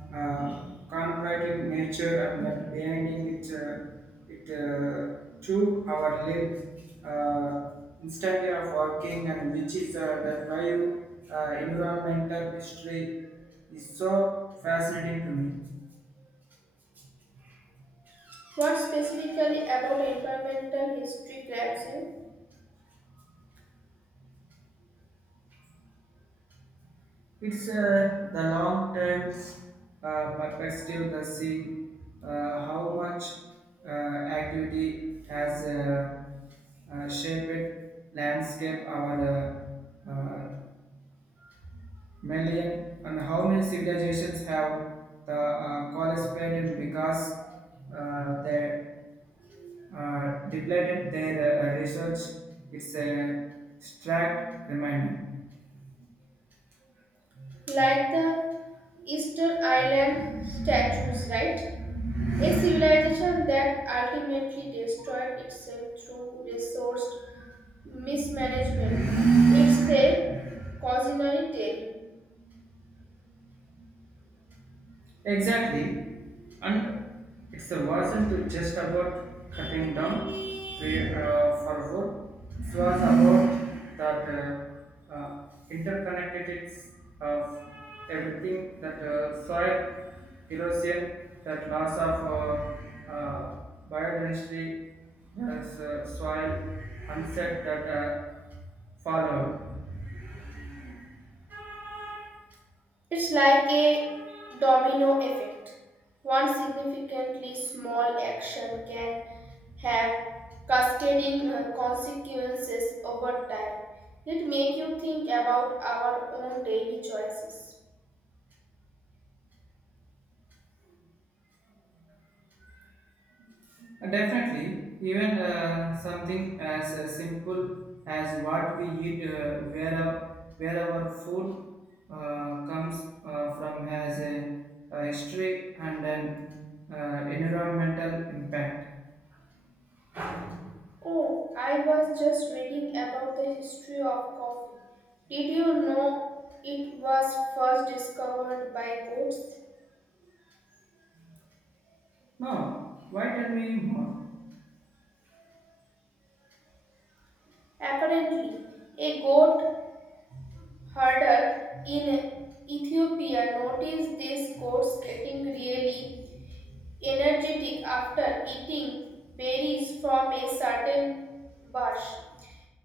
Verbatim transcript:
uh, conflict in nature and that behind it, uh, it uh, to our live uh, instantly of working and which is uh, that why uh, environmental history is so fascinating to me. What specifically about environmental history grabs you? It's uh, the long term uh, perspective, the see uh, how much uh, activity has uh, uh, shaped landscape our uh, uh, million and how many civilizations have the uh, collaborated because uh, they uh, depleted their uh, research. It's a stark reminder. Like the Easter Island statues, right? A civilization that ultimately destroyed itself through resource mismanagement. It's a cautionary tale. Exactly, and it's a wasn't to just about cutting down tree uh, for wood. It was about that uh, uh, interconnected of everything that uh, soil erosion, that loss of uh, uh, biodiversity, as uh, soil unset that uh, followed. It's like a domino effect. One significantly small action can have cascading uh, consequences over time that make you think about our own daily choices. Uh, Definitely, even uh, something as uh, simple as what we eat, uh, where, where our food uh, comes uh, from, has a, a history and an uh, environmental impact. Oh, I was just reading about the history of coffee. Did you know it was first discovered by goats? No, why tell me more? Apparently, a goat herder in Ethiopia noticed these goats getting really energetic after eating berries from a certain bush.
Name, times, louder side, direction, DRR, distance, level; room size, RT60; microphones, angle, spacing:
voice 1, 0.1-0.6 0.9-3.8 4.3-6.6 7.0-7.7 8.0-11.0 11.3-13.4 13.7-15.7 27.4-29.6 30.0-31.8 32.2-33.4 33.8-36.3 36.9-37.8 38.1-39.7 40.0-40.5 41.4-41.8 42.2-44.9 45.3-47.3 47.8-48.8 49.5-52.3 52.7-53.4 53.8-55.3 57.4-57.7 59.0-59.4 60.2-61.1 61.9-62.9 66.4-66.8 67.4-67.5 68.0-70.2 70.5-70.8 72.4-72.6 73.8-73.9 74.8-74.9 75.2-77.0 77.4-84.6 85.1-85.3 85.7-86.8 87.2-87.5 88.1-91.1 91.5-93.6 93.9-94.7 95.3-98.2 99.0-101.1 122.7-122.8 123.8-127.7 128.1-130.3 130.6-131.6 132.1-134.5 134.9-136.4 136.9-138.9 152.4-152.8 153.1-154.2 155.3-155.7 160.3-160.4 160.8-160.9 166.3-166.4, right 3 dB, 75° right, -3 dB, 0.4 m, -29 dB
voice 2, 18.3-22.0 27.8-28.0 30.9-31.0 57.7-58.3 59.1-61.5 62.4-67.1 67.8-68.9 69.5-70.1 70.8-71.8 79.5-81.0 87.7-88.1 101.5-102.3 103.1-105.5 106.2-109.2 109.8-110.1 110.7-113.7 114.3-117.5 140.1-140.6 141.0-144.5 145.3-146.2 146.6-149.3 157.8-158.6 159.0-159.5 160.9-161.5 161.8-162.2 162.7-166.1 167.0-169.0 169.4-171.1 171.6-172.1, right 1 dB, 45° right, -2 dB, 0.8 m, -28 dB
2.6 x 2.5 x 3.4 m, 1.1 s
cardioid pair, 95°, 4 cm